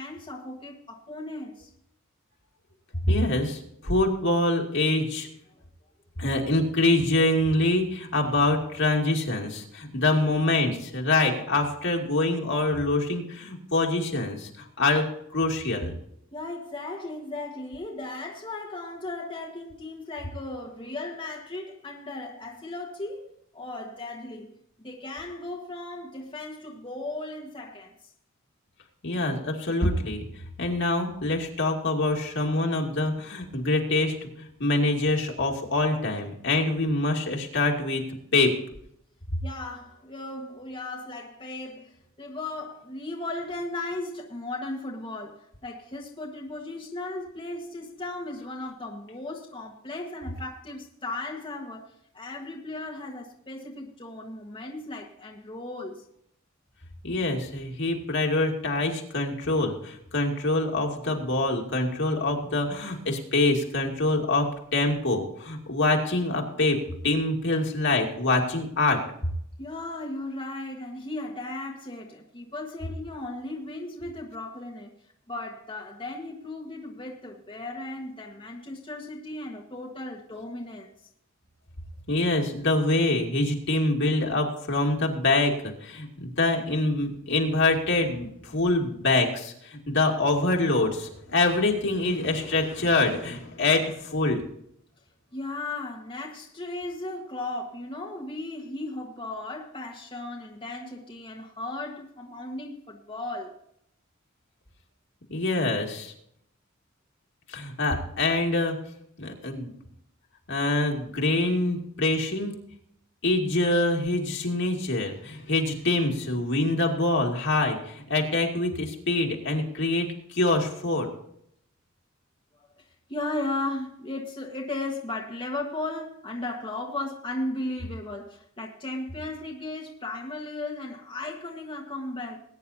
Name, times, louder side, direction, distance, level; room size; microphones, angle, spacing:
voice 1, 0.0-1.7 5.5-5.6 16.3-24.5 24.8-27.9 39.4-56.0 69.6-74.9 75.3-80.9 94.9-95.0 95.3-103.6 122.8-132.4, left 2 dB, 25° left, 1.5 m, -36 dB
voice 2, 3.1-5.3 6.2-14.5 14.8-15.9 29.0-30.3 30.6-38.0 38.3-38.5 57.0-69.0 82.1-94.4 105.3-106.1 107.5-108.8 109.2-109.7 110.5-112.5 113.2-121.1, left 2 dB, 65° left, 2.5 m, -25 dB
20.5 x 9.8 x 2.8 m
head